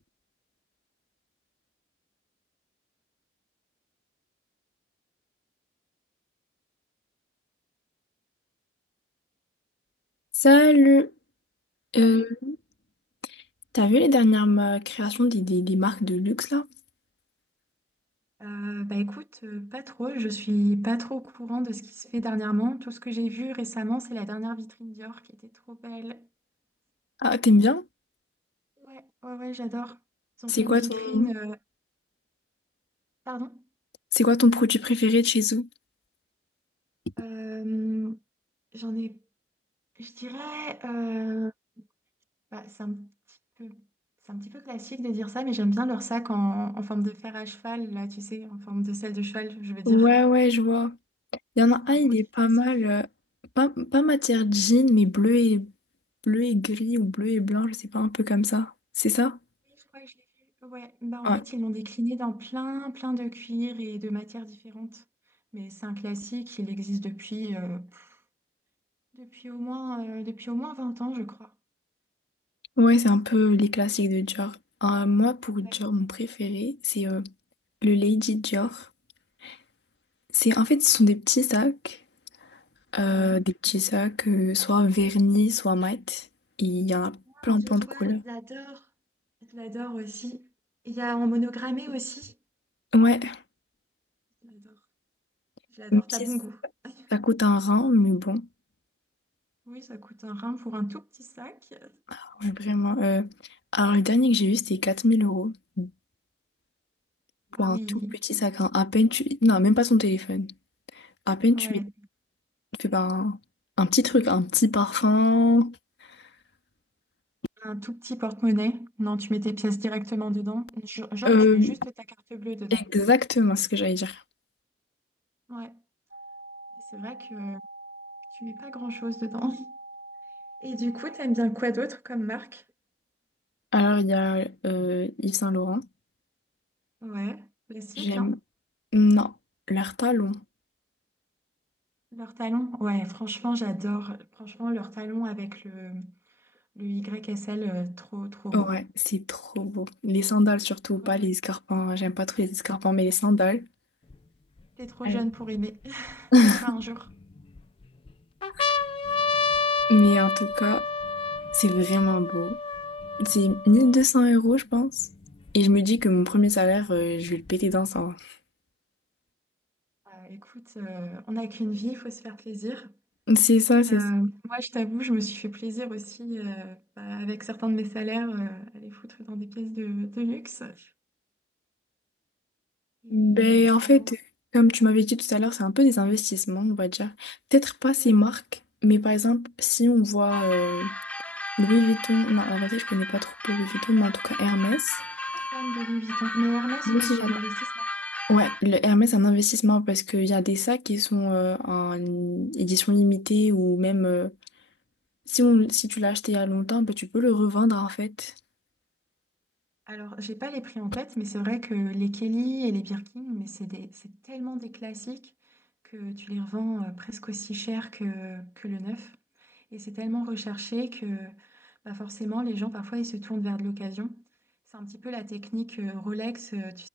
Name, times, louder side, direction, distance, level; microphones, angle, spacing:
voice 1, 10.4-11.1 11.9-12.6 13.7-16.7 27.2-27.8 30.5-31.3 34.1-35.7 49.9-51.0 51.6-53.1 53.6-55.7 56.3-58.7 59.0-59.4 61.2-61.4 72.8-77.3 77.8-78.9 79.4-79.6 80.3-82.0 82.9-86.2 86.6-87.2 87.4-88.2 92.9-93.4 95.9-96.2 97.1-98.5 102.1-103.3 103.7-105.9 107.6-107.8 108.3-110.5 111.3-111.8 112.8-113.4 113.8-115.8 121.2-121.8 122.7-124.2 133.7-135.9 138.0-138.4 138.9-139.3 139.7-140.4 148.5-148.9 149.1-153.7 155.0-155.2 156.3-156.7 159.9-160.8 161.6-162.6 163.2-164.9 165.5-168.2 173.3-174.0 183.1-184.2 184.5-188.4 188.8-191.0 191.6-195.0 196.9-197.3 198.3-204.3 205.3-208.3, left 2 dB, 85° left, 1.8 m, -22 dB
voice 2, 12.0-12.3 18.4-25.2 25.7-26.3 28.9-30.0 30.4-31.6 33.3-33.6 37.2-38.2 38.7-39.2 40.0-41.5 42.5-43.1 43.6-43.8 44.3-50.1 51.9-52.5 59.9-60.1 60.6-65.0 65.5-68.2 69.2-71.5 75.6-75.7 83.1-83.4 87.4-88.8 89.5-90.5 90.8-92.3 94.4-94.8 95.7-97.1 99.7-101.9 107.6-108.2 111.6-111.9 117.6-121.8 122.3-122.8 125.5-125.8 126.9-127.6 128.4-129.7 130.6-132.6 137.0-138.3 142.1-146.1 146.8-148.8 151.0-151.2 154.8-157.1 170.1-172.9 173.9-180.9 183.0-183.5 183.8-184.1 188.0-188.1 195.3-197.8 209.9-215.3 215.9-219.2 219.4-224.2 224.7-226.9, equal, 15° right, 2.1 m, -32 dB
sound 1, 126.1-131.4, right 2 dB, 60° right, 7.4 m, -43 dB
sound 2, 154.1-154.2 154.9-156.1 156.8-157.6 158.1-158.2 158.4-164.0 164.8-164.9 165.0-166.0 167.0-168.0, left 5 dB, 30° left, 0.4 m, -29 dB
sound 3, 190.3-198.6, left 1 dB, 10° left, 4.7 m, -34 dB
head